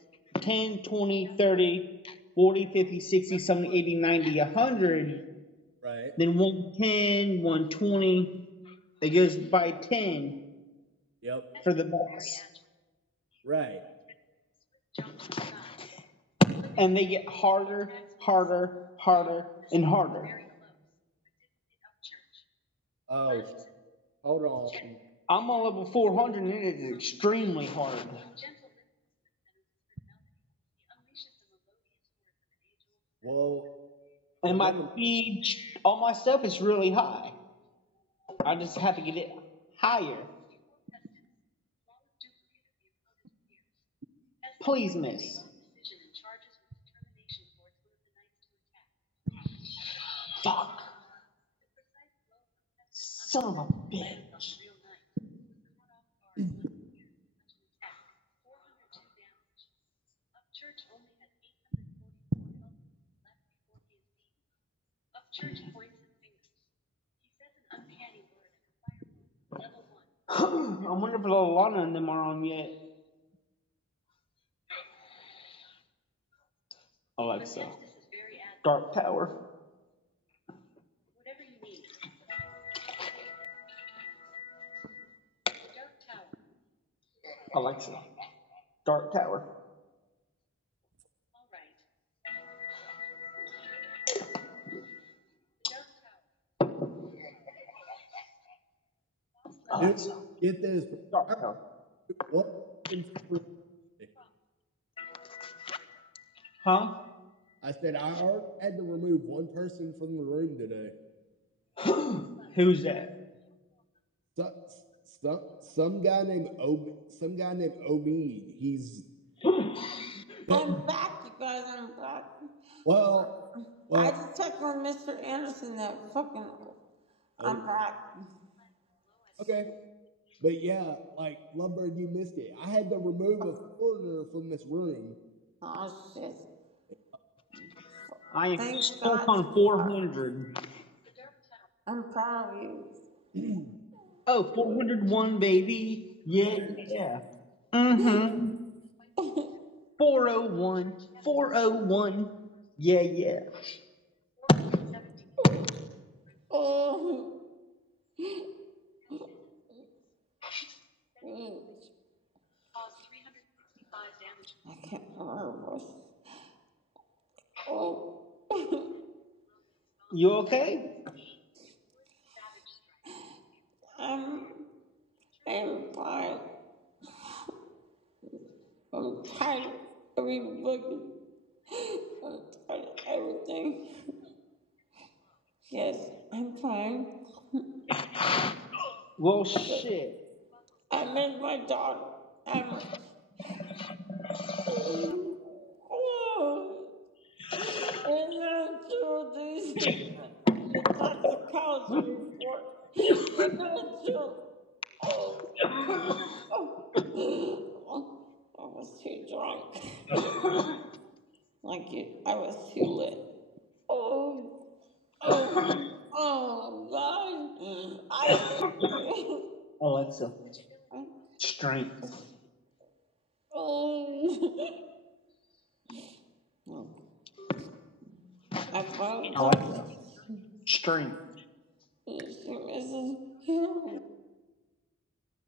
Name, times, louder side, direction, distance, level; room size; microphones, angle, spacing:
voice 1, 0.3-5.2 6.2-8.4 9.0-10.3 11.6-12.5 14.9-16.0 16.4-16.5 16.7-20.4 22.0-22.2 23.3-23.4 24.7-24.8 25.3-28.5 31.2-31.3 34.4-37.3 38.3-39.4 39.8-40.3 44.4-45.4 45.8-46.0 46.2-46.4 47.3-47.4 49.6-51.0 52.9-54.1 54.4-55.0 57.8-58.0 60.5-60.7 65.3-65.9 67.7-68.1 69.5-69.7 70.3-72.7 74.7-75.7 77.2-77.8 78.1-79.4 80.5-80.6 81.3-81.4 81.6-85.0 85.5-86.3 87.2-88.6 88.9-89.5 91.5-91.6 92.2-95.1 95.6-95.8 96.6-98.2 99.4-99.9 101.1-101.5 105.0-106.0 106.6-107.0 111.8-113.1 119.4-120.5 137.5-140.8 141.2-141.3 144.3-147.3 147.7-148.5 150.0-152.3 152.8-153.8 154.4-155.0 160.4-160.7 162.7-162.9 163.9-164.3 167.6-167.7 170.1-170.9 171.1-171.3 172.4-172.7 187.9-190.1 192.8-192.9 193.4-195.1 197.4-198.1 199.8-200.0 200.5-201.4 201.9-202.0 203.0-203.6 205.0-205.2 205.6-206.5 206.9-207.0 210.1-211.0 212.8-213.0 215.2-215.9 218.2-219.1 219.8-220.6 221.4-222.2 227.4-227.7 228.5-228.7 229.3-229.8 230.7-231.2, left 2 dB, 25° left, 1.5 m, -29 dB
voice 2, 5.8-6.1 11.2-11.4 13.4-13.8 23.1-23.4 24.2-25.0 33.2-33.6 34.5-34.9 56.4-56.6 99.8-99.9 100.4-100.8 102.3-102.4 102.9-103.0 103.3-103.4 107.6-110.9 114.4-114.5 115.2-115.4 115.6-116.9 117.2-119.0 120.5-120.6 122.9-123.3 123.9-124.1 127.4-127.6 129.5-129.7 130.4-133.5 133.8-135.1 143.3-143.7 192.5-192.6, right 3 dB, 60° right, 1.1 m, -30 dB
voice 3, 120.5-122.8 123.2-123.3 123.5-123.6 123.9-126.7 127.4-128.3 135.6-136.3 137.5-137.7 138.6-139.3 139.7-139.9 141.9-142.8 143.9-144.2 144.6-144.9 146.4-146.8 148.0-148.2 149.2-149.5 155.4-155.6 156.5-157.3 158.2-158.5 159.1-159.3 159.7-159.9 161.2-161.6 163.0-163.1 164.6-165.9 166.2-166.5 167.7-168.0 168.5-168.9 171.6-171.7 172.3-172.6 173.0-173.4 173.8-174.6 175.5-176.4 177.0-177.5 178.9-179.8 180.2-181.1 181.7-182.4 182.7-184.3 184.9-185.1 185.6-187.6 189.5-189.8 190.9-192.1 192.5-192.9 193.4-193.6 194.7-196.9 197.6-200.3 201.0-201.2 201.5-202.6 202.9-204.4 205.0-205.4 206.5-206.7 207.1-208.0 208.6-210.3 211.6-213.1 213.9-214.5 215.2-215.6 216.1-218.6 218.9-219.4 220.9-221.1 222.0-222.1 223.5-224.8 225.9-226.2 226.7-226.9 228.1-228.3 228.7-229.6 230.0-230.5 230.8-231.1 232.1-233.2 233.4-234.0, right 2 dB, 30° right, 2.6 m, -34 dB
29.5 x 25.5 x 7.8 m
head